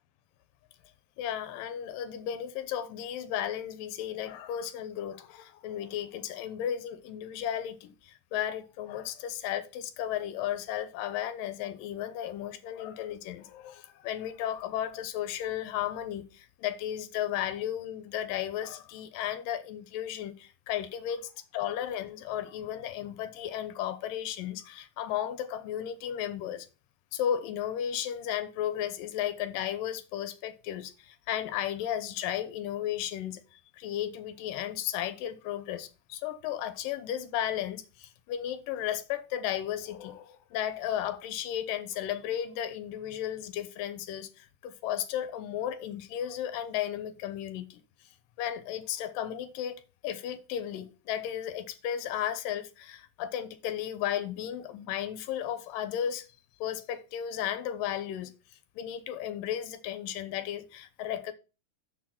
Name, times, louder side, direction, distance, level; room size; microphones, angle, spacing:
voice 1, 1.2-21.3 21.5-26.7 27.1-47.8 48.4-56.3 56.6-58.3 58.8-61.3, left 10 dB, 85° left, 2.5 m, -34 dB
6.6 x 6.5 x 5.9 m
omnidirectional pair, 3.9 m